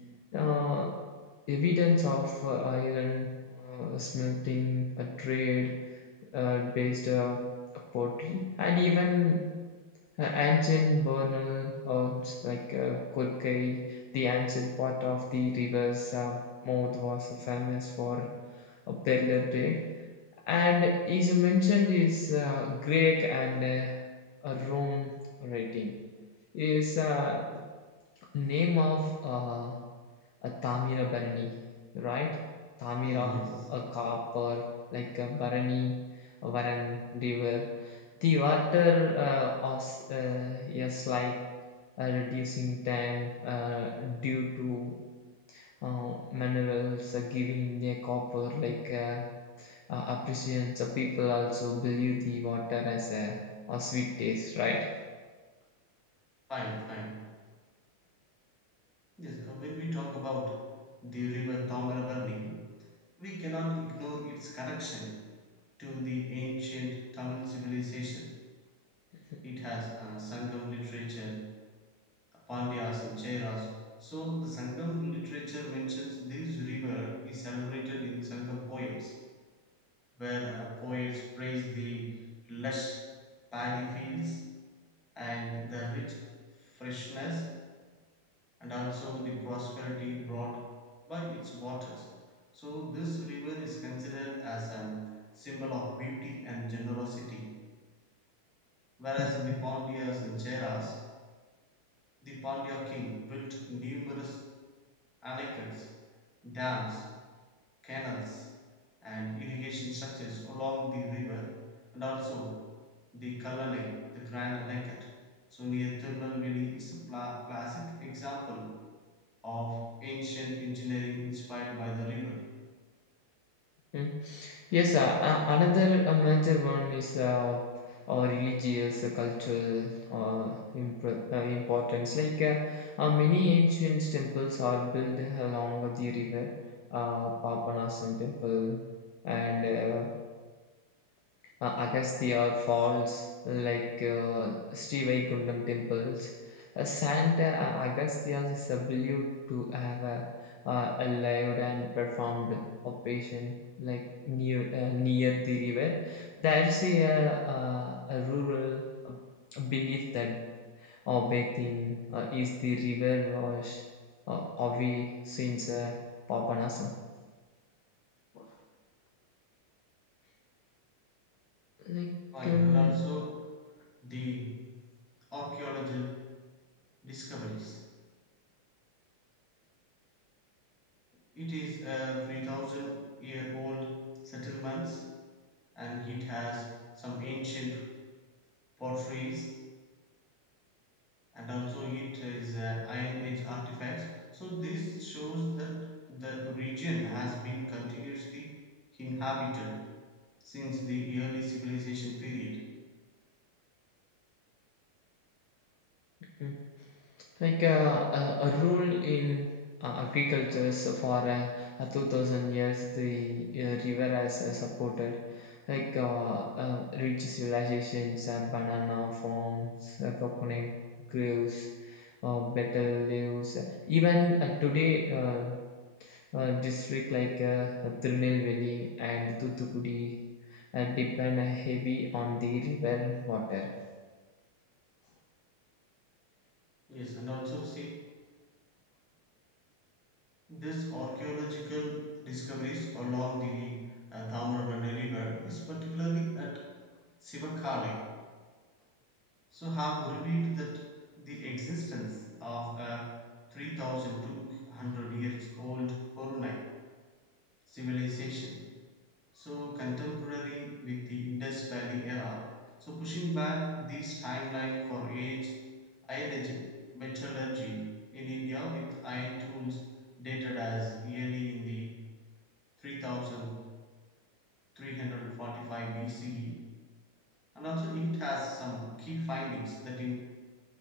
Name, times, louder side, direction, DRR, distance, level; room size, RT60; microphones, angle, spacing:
voice 1, 0.3-0.9 1.5-6.0 6.3-7.4 7.9-9.4 10.2-18.3 18.6-19.8 20.5-24.0 24.4-25.1 25.4-25.9 26.5-27.6 28.3-29.8 30.4-31.5 31.9-32.4 32.8-33.4 33.7-34.7 34.9-36.0 36.4-41.4 42.0-45.0 45.5-49.2 49.6-53.4 53.7-54.9 69.3-69.4 99.2-99.3 123.9-136.5 136.9-138.8 139.2-140.1 141.6-159.2 159.5-160.4 160.8-163.8 164.3-166.0 166.3-166.9 168.3-168.5 171.9-172.2 172.4-173.0 206.4-206.5 207.4-209.5 209.8-220.7 221.1-225.5 226.0-230.2 230.5-233.7, left 5 dB, 75° left, 1 dB, 1.7 m, -30 dB
voice 2, 33.0-33.7 56.5-57.3 59.2-60.7 61.0-62.7 63.2-65.2 65.8-68.4 69.4-71.5 72.5-73.7 74.0-79.1 80.2-83.0 83.5-84.5 85.1-86.3 86.6-87.5 88.6-90.7 91.1-92.1 92.5-97.6 99.0-101.0 102.2-104.5 105.2-105.9 106.4-107.1 107.8-108.5 109.0-111.6 111.9-112.6 113.1-115.1 115.5-118.8 119.4-122.5 172.3-173.5 174.0-174.8 175.3-176.3 177.0-177.9 181.3-185.1 185.7-187.9 188.8-189.6 191.3-198.6 199.0-199.8 200.4-202.7 236.9-238.1 240.5-246.8 247.2-248.1 249.5-253.2 253.5-256.7 257.7-258.7 259.3-262.5 262.8-265.6 266.1-269.8 270.2-272.0 272.8-273.6 274.7-276.6 277.5-280.1, left 1 dB, ahead, -5 dB, 1.1 m, -37 dB
10.0 x 5.7 x 4.7 m, 1.4 s
omnidirectional pair, 3.5 m